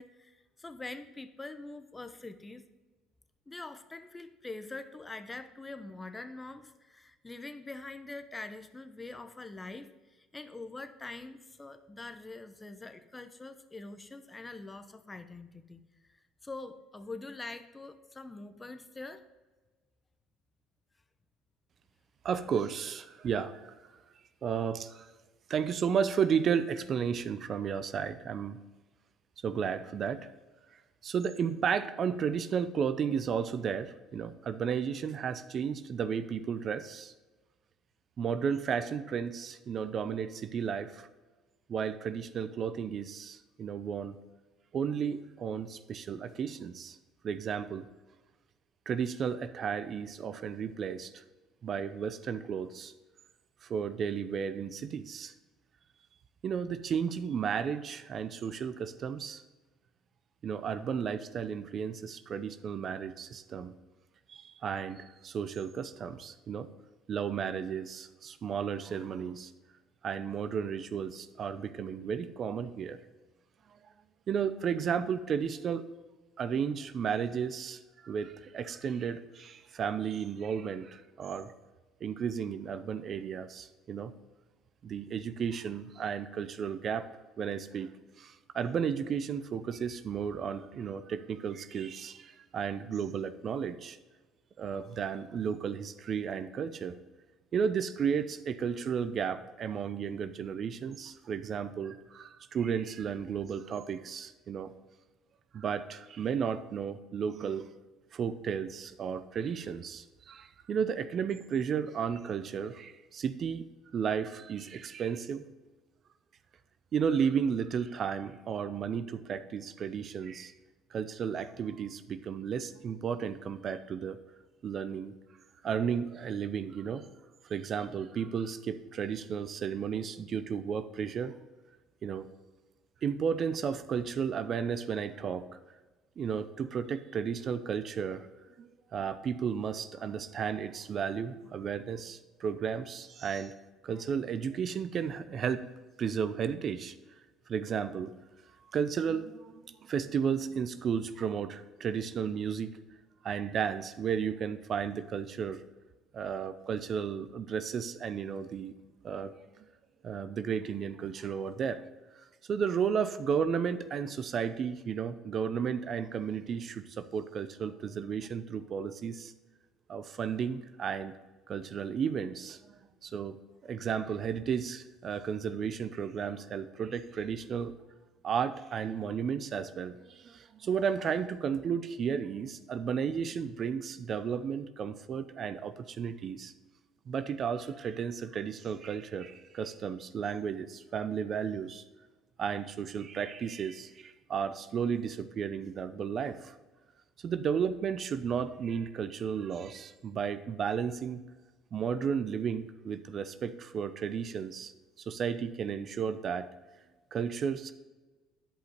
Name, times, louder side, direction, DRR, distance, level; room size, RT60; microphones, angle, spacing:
voice 1, 0.0-2.6 3.5-9.9 10.2-15.8 16.4-19.2, left 2 dB, 20° left, 10 dB, 0.9 m, -44 dB
voice 2, 22.2-23.8 24.4-25.1 25.5-28.6 29.4-30.3 31.0-37.1 38.2-41.1 41.7-44.2 44.7-47.0 47.2-47.8 48.9-51.2 51.6-52.9 53.6-55.3 56.4-59.4 60.4-63.7 64.3-66.7 67.1-69.5 70.0-73.0 74.3-75.9 76.4-81.5 82.0-84.1 84.8-87.1 87.4-87.9 88.2-94.0 94.6-97.0 97.5-104.7 105.5-107.7 108.1-113.6 113.9-115.4 116.9-120.5 120.9-124.2 124.6-125.1 125.6-127.1 127.4-131.3 132.0-132.3 133.0-135.5 136.2-138.3 138.6-143.5 143.8-145.6 146.0-146.9 147.5-148.2 148.7-152.7 153.2-155.6 156.1-158.7 159.0-159.4 160.0-161.8 162.4-169.3 169.9-171.2 171.5-173.4 173.6-177.7 178.2-186.5 187.1-191.8 192.4-196.6 197.2-201.2 201.7-204.7 205.1-206.5 207.1-207.7, right 7 dB, 50° right, 12 dB, 0.6 m, -33 dB
11.0 x 5.2 x 5.8 m, 1.3 s
supercardioid pair, 75°, 0 cm